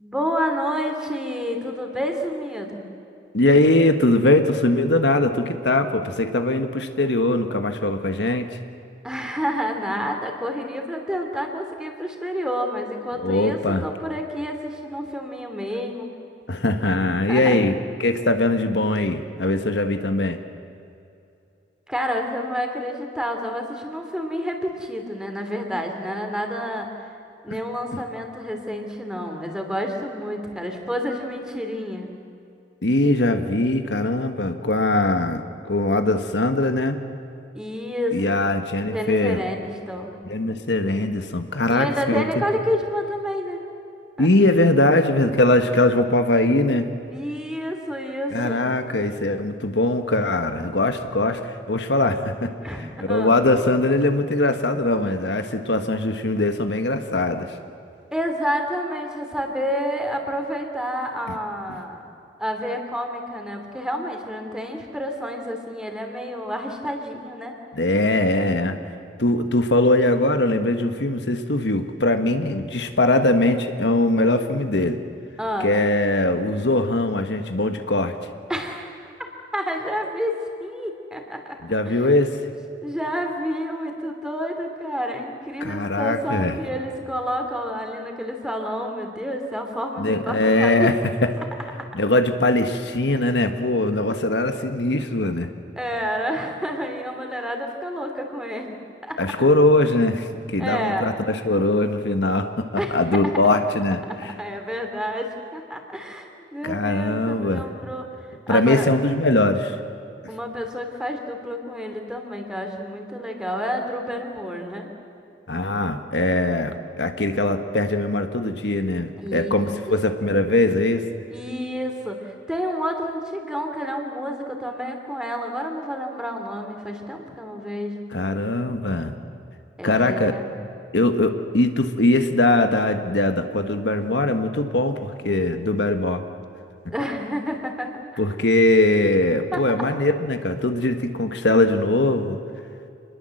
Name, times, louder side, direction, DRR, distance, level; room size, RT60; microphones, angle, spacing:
voice 1, 0.0-2.8 9.0-16.1 17.3-17.6 21.9-26.9 27.4-32.1 37.5-38.5 38.9-40.1 41.7-43.6 44.2-44.4 47.1-48.6 52.6-53.3 58.1-62.0 62.4-67.5 75.4-75.7 78.5-79.0 79.5-81.5 81.8-82.1 82.8-90.9 95.8-98.7 99.1-99.2 100.6-101.1 102.8-103.2 104.4-106.3 106.5-108.1 108.5-108.9 110.3-114.9 119.2-120.2 121.3-128.0 129.8-130.5 136.9-138.2 139.5-139.6, equal, 5° right, 3 dB, 3.0 m, -29 dB
voice 2, 3.3-8.5 13.2-13.8 16.5-20.4 27.5-27.6 32.8-37.0 38.1-39.4 40.2-42.4 44.2-46.9 48.3-52.5 53.1-57.6 61.7-61.8 67.7-68.8 69.2-75.0 75.6-78.2 81.6-82.4 85.6-86.6 90.0-90.9 91.9-95.5 99.2-102.7 102.9-104.3 106.6-107.6 108.5-109.8 115.5-121.1 128.1-129.1 129.8-130.3 130.9-136.2 138.2-142.4, left 2 dB, 75° left, 7 dB, 1.5 m, -21 dB
27.5 x 21.0 x 7.9 m, 2.6 s
head